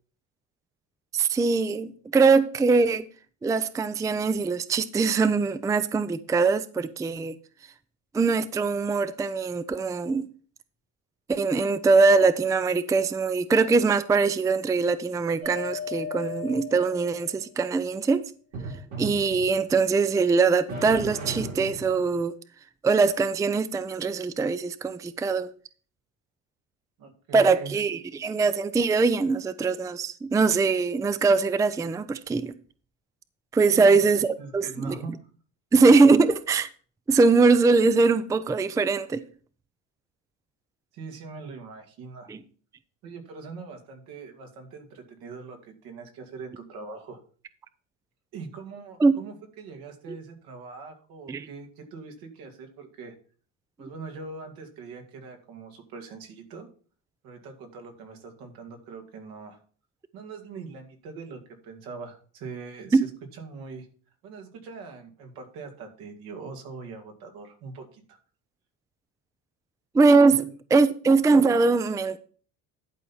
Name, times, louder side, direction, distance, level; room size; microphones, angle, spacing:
voice 1, 1.1-3.0 3.4-7.4 8.1-10.3 11.3-18.2 19.0-22.3 22.8-25.5 27.3-32.5 33.5-34.9 35.7-36.7 37.1-39.2 42.3-42.4 49.0-49.1 50.1-50.2 51.3-51.5 62.9-63.0 69.9-72.2, right 4 dB, 10° right, 0.4 m, -22 dB
sound 1, 15.4-17.4 18.5-19.8 20.7-22.1, left 1 dB, 90° right, 5.4 m, -36 dB
voice 2, 27.0-27.7 33.7-34.0 34.4-35.1 40.9-42.3 43.0-47.2 48.3-53.1 53.8-56.7 57.2-59.6 60.1-63.9 64.2-68.2 70.3-70.5, right 4 dB, 75° right, 2.4 m, -42 dB
11.5 x 4.6 x 5.6 m
supercardioid pair, 100°, 36 cm